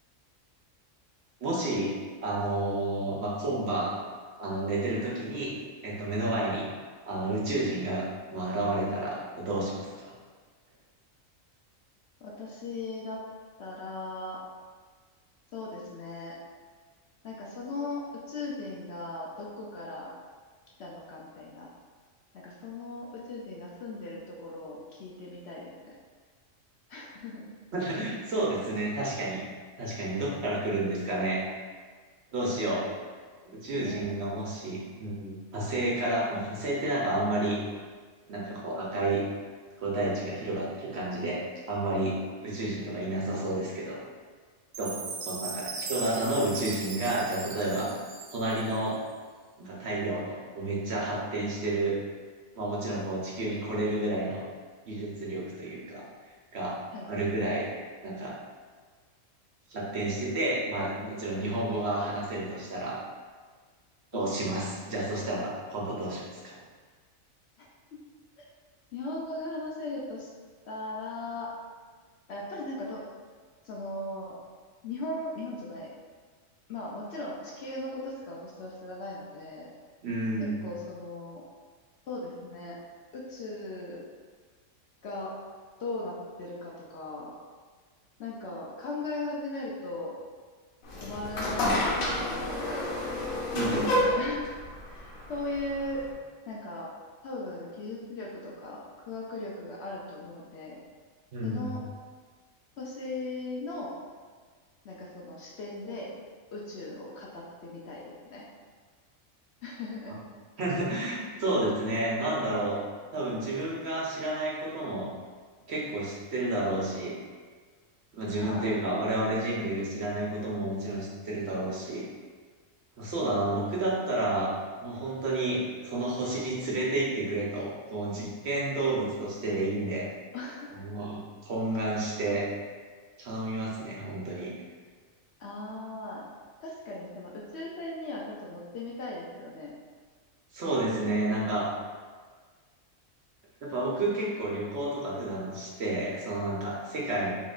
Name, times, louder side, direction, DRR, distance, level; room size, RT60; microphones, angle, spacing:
voice 1, 1.4-1.9 2.2-4.0 4.4-5.5 5.8-6.6 7.0-10.1 27.7-29.4 29.8-31.4 32.3-32.9 33.4-37.6 38.3-39.2 39.8-42.2 42.4-44.0 44.8-45.0 45.2-47.9 48.3-49.0 49.6-52.0 52.6-54.4 54.9-56.0 56.5-56.8 57.1-57.7 58.0-58.3 59.7-63.0 64.1-66.6 80.0-80.6 93.5-94.0 101.3-101.8 110.6-112.8 113.1-115.1 115.7-117.1 118.1-122.0 123.0-124.5 124.8-130.1 130.7-132.4 133.2-134.5 140.5-141.7 143.6-147.3, right 2 dB, 60° right, -4 dB, 0.9 m, -30 dB
voice 2, 12.2-13.2 13.6-14.4 15.5-16.3 17.2-20.1 20.8-21.7 22.4-25.9 26.9-27.4 33.8-34.1 47.9-48.0 56.9-57.1 64.1-64.5 67.6-67.7 68.4-68.5 68.9-70.3 70.7-71.5 72.3-73.0 73.6-74.3 74.8-75.9 76.7-79.7 80.6-81.4 82.1-82.8 83.1-84.0 85.0-85.3 85.8-87.3 88.2-90.1 91.0-93.0 94.0-94.5 94.9-96.0 96.5-96.9 97.2-100.8 101.4-101.8 102.8-103.9 104.8-106.1 106.5-108.5 109.6-110.2 118.3-118.8 130.3-130.7 135.4-136.2 136.6-139.7, left 2 dB, 60° left, -4 dB, 0.8 m, -38 dB
Chime, 44.7-49.0, right 4 dB, 90° right, 1.0 m, -39 dB
sound 1, 90.8-96.1, left 1 dB, 85° left, 1.2 m, -30 dB
4.9 x 2.9 x 2.4 m, 1.5 s
omnidirectional pair, 1.4 m